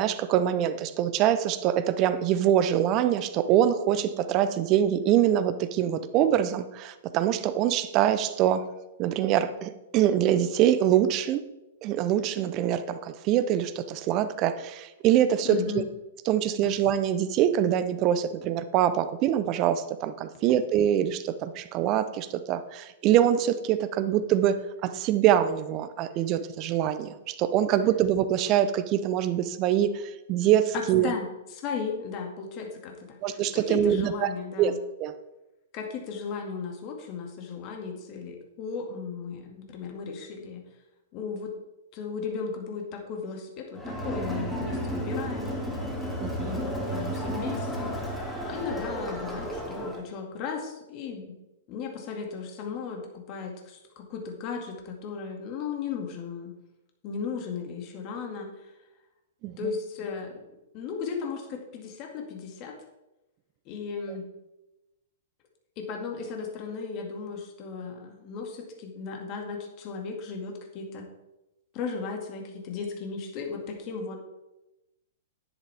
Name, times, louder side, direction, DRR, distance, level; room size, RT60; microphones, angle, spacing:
voice 1, 0.0-8.6 9.0-11.4 11.8-15.8 16.3-24.6 24.8-30.0 30.3-31.1 33.2-34.3 34.6-34.7 35.0-35.1 46.2-46.6 59.4-59.7, right 10 dB, 35° right, 12 dB, 0.8 m, -24 dB
voice 2, 15.4-15.9 30.7-34.8 35.7-40.6 41.1-41.5 41.9-45.6 46.4-47.9 48.5-51.3 51.7-56.5 57.0-58.7 59.6-60.5 60.7-62.8 63.7-64.3 65.8-71.0 71.7-74.2, left 5 dB, 40° left, 2 dB, 2.4 m, -35 dB
Crowd, 43.7-50.1, equal, 5° left, 2.6 m, -32 dB
11.0 x 10.0 x 3.6 m, 0.97 s
figure-of-eight pair, 110°, 0 cm